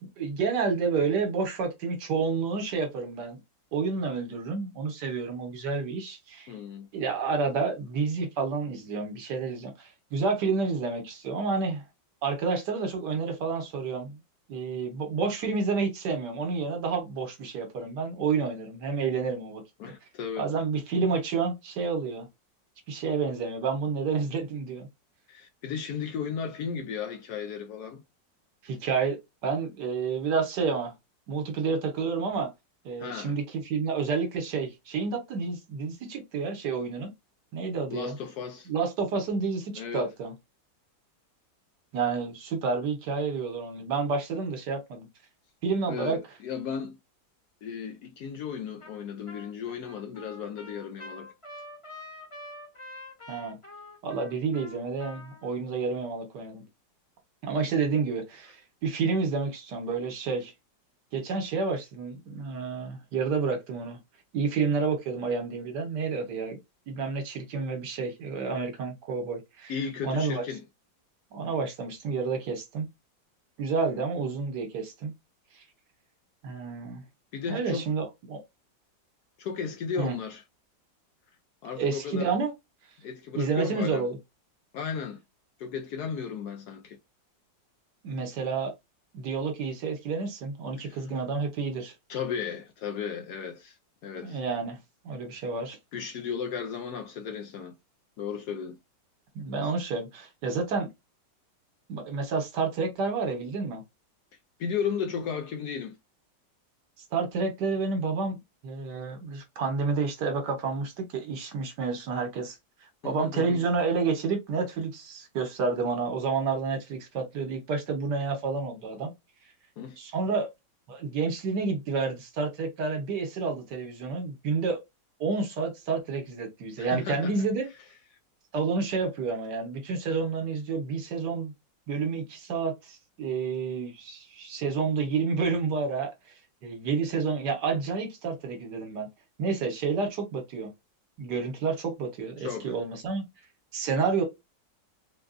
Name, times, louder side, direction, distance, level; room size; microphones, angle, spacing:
voice 1, 0.0-3.4 3.7-6.5 6.9-11.8 12.2-14.2 14.5-19.6 20.4-22.3 22.9-24.9 28.6-30.9 31.3-32.5 32.8-37.1 37.5-38.2 38.7-40.3 41.9-45.1 45.6-46.2 53.3-53.6 54.0-56.6 57.4-58.6 58.8-60.5 61.1-64.0 64.3-66.6 66.9-69.7 70.0-70.4 71.3-72.9 73.6-75.1 76.4-77.0 77.5-78.4 80.0-80.2 81.8-82.5 83.3-84.2 88.0-88.7 89.1-91.9 94.2-94.8 95.0-95.8 99.3-100.9 101.9-103.8 107.1-112.5 113.0-119.1 120.0-120.5 120.9-124.8 125.2-127.7 128.5-131.5 131.9-136.1 136.6-139.1 139.4-140.7 141.2-143.2 143.7-144.2, right 4 dB, 65° right, 1.4 m, -29 dB
voice 2, 6.5-6.9 19.8-20.5 25.3-28.0 33.0-33.4 37.9-38.7 39.8-40.1 45.9-47.0 47.6-51.3 69.7-70.6 77.3-77.9 79.4-80.4 81.6-82.3 83.0-84.1 84.7-85.2 85.6-87.0 90.8-91.1 92.1-93.8 94.0-94.4 95.9-97.7 98.2-98.8 99.6-99.8 104.6-106.0 113.0-113.6 119.8-120.0 126.8-127.4 142.4-142.7, left 6 dB, 70° left, 1.0 m, -35 dB
Trumpet, 48.8-49.0 49.3-55.5, left 1 dB, 25° left, 0.9 m, -46 dB
4.0 x 2.3 x 2.4 m
omnidirectional pair, 2.0 m